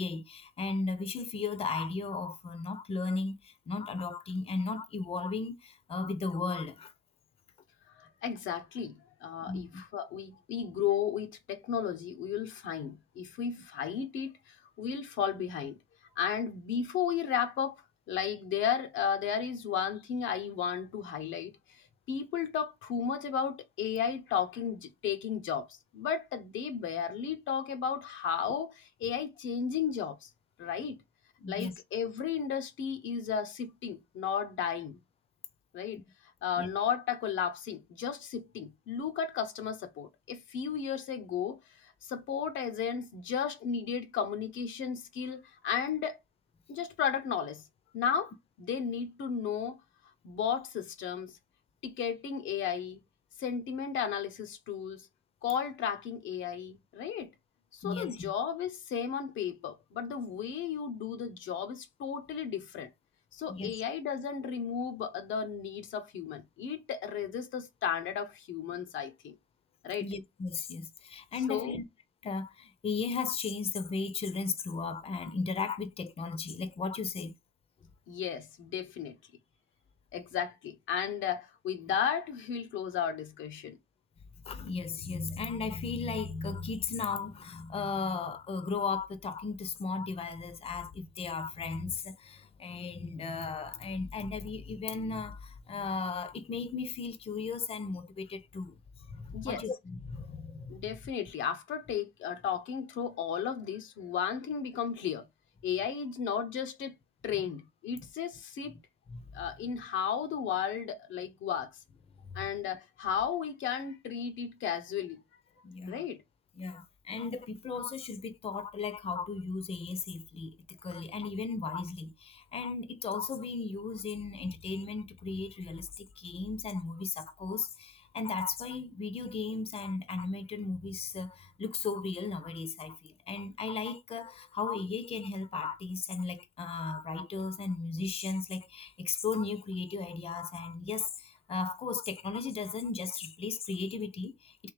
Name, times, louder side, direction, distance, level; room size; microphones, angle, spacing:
voice 1, 0.0-6.9 9.5-9.7 31.4-31.7 36.6-36.7 57.8-58.3 63.5-63.7 70.0-71.8 72.2-77.3 77.8-77.9 84.5-98.7 99.1-100.8 107.3-107.4 109.1-109.2 115.6-116.0 116.6-144.7, left 4 dB, 30° left, 0.5 m, -36 dB
voice 2, 8.0-15.8 16.2-25.7 25.9-30.3 30.6-31.0 31.5-35.0 35.7-36.0 36.4-46.2 46.7-47.6 47.9-49.8 50.2-51.4 51.8-53.0 53.4-55.1 55.4-57.3 57.7-62.9 63.3-69.4 69.8-70.1 71.5-71.8 78.1-79.1 80.1-83.8 99.3-99.6 100.7-105.3 105.6-106.9 107.2-108.7 109.3-111.7 112.3-115.2 115.9-116.2, left 8 dB, 85° left, 0.8 m, -34 dB
3.4 x 3.1 x 3.2 m
cardioid pair, 125°, 19 cm